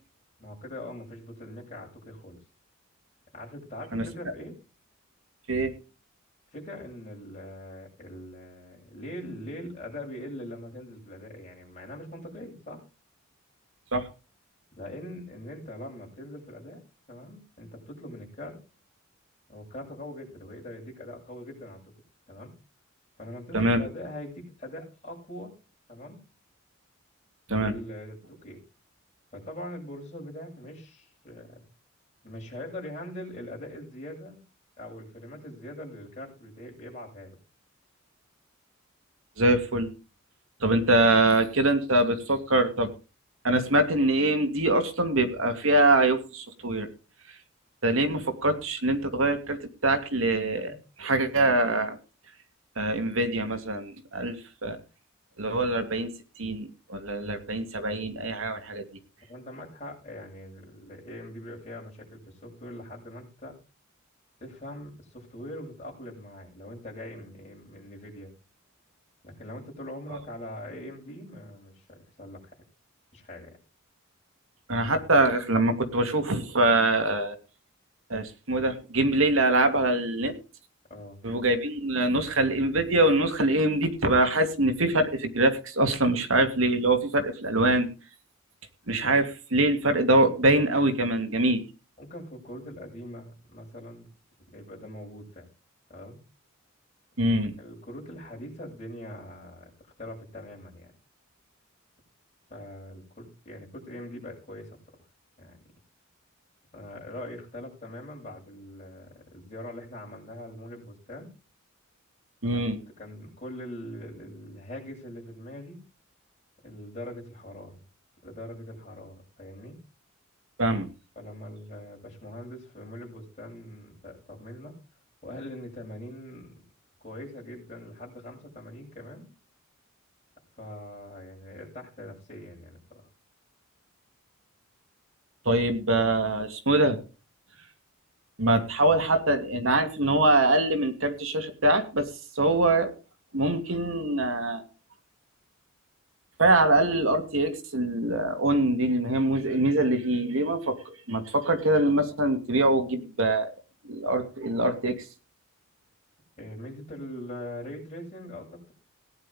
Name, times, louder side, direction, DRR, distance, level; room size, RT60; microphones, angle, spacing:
voice 1, 0.4-2.4 3.3-4.6 6.5-12.8 14.7-16.8 17.1-18.6 19.5-21.8 22.3-22.5 23.2-25.6 25.9-26.2 27.5-28.6 29.3-31.6 32.2-34.4 34.8-37.4 59.2-63.5 64.4-68.3 69.2-72.5 73.1-73.6 80.9-81.2 92.0-94.1 94.5-95.5 95.9-96.2 97.3-99.7 100.0-100.9 102.5-104.8 105.4-105.6 106.7-111.3 112.5-112.7 113.0-115.8 116.6-117.8 118.2-119.8 121.2-124.8 125.2-126.5 127.0-129.3 130.6-133.0 156.4-158.7, left 1 dB, 35° left, -2 dB, 7.8 m, -42 dB
voice 2, 39.4-39.9 40.6-42.9 43.4-46.9 47.8-50.7 51.0-52.0 52.8-54.4 54.6-54.8 55.4-56.1 56.4-58.8 74.7-77.4 78.1-80.3 81.2-87.9 88.9-91.6 97.2-97.5 112.4-112.8 120.6-120.9 135.4-137.0 138.4-142.1 142.4-142.9 143.3-144.6 146.4-150.8 151.1-153.5 153.8-155.0, right 2 dB, 75° right, 6 dB, 2.6 m, -24 dB
17.5 x 10.5 x 3.7 m, 0.33 s
head